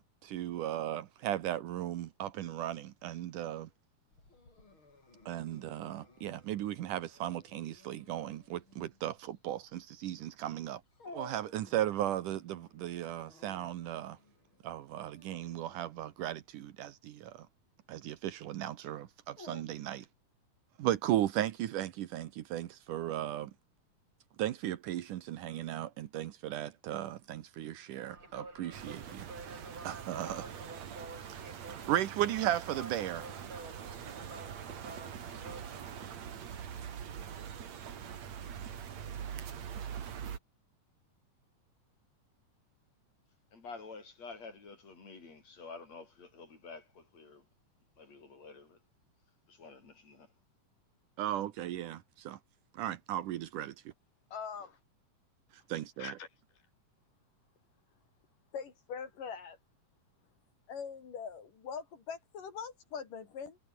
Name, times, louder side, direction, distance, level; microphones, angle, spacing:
voice 1, 0.0-3.7 5.3-10.8 11.1-14.2 14.6-17.5 17.9-20.1 20.8-23.5 24.4-29.3 29.5-30.5 31.3-31.4 31.7-33.3 51.2-52.4 52.7-53.7 55.7-56.2, right 12 dB, 80° right, 2.6 m, -36 dB
Dog, 4.1-19.6, left 3 dB, 40° left, 7.0 m, -57 dB
sound 1, 28.1-36.0, right 2 dB, 40° right, 8.4 m, -50 dB
sound 2, 28.7-40.4, right 8 dB, 60° right, 3.2 m, -44 dB
voice 2, 43.5-47.4 48.0-48.8 49.5-50.3, left 4 dB, 55° left, 6.4 m, -49 dB
voice 3, 54.3-54.8 56.0-56.3 58.5-59.6 60.7-63.6, left 6 dB, 85° left, 5.4 m, -42 dB
omnidirectional pair, 3.7 m